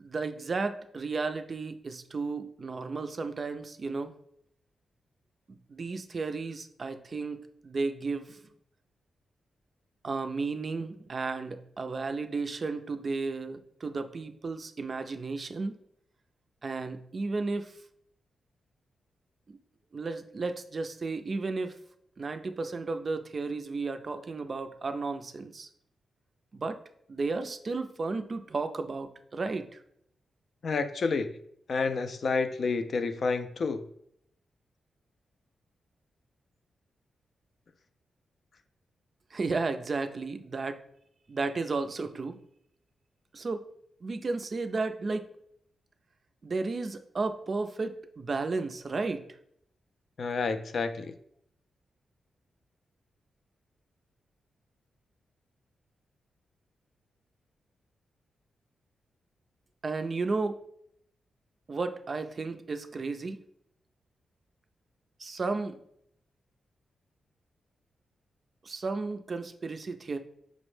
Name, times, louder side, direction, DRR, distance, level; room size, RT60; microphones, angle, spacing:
voice 1, 0.0-4.1 5.5-8.4 10.0-15.8 16.6-17.7 19.5-19.6 19.9-21.8 22.2-25.7 26.5-26.8 27.1-29.8 39.3-40.8 41.3-42.4 43.3-43.6 44.0-45.3 46.4-49.2 59.8-60.6 61.7-63.4 65.2-65.8 68.6-70.2, right 3 dB, 50° right, 9 dB, 0.3 m, -33 dB
voice 2, 30.6-31.4 31.7-33.8 50.2-51.1, left 4 dB, 60° left, 9 dB, 0.3 m, -29 dB
5.0 x 2.0 x 3.1 m, 0.70 s
cardioid pair, 60°, 0 cm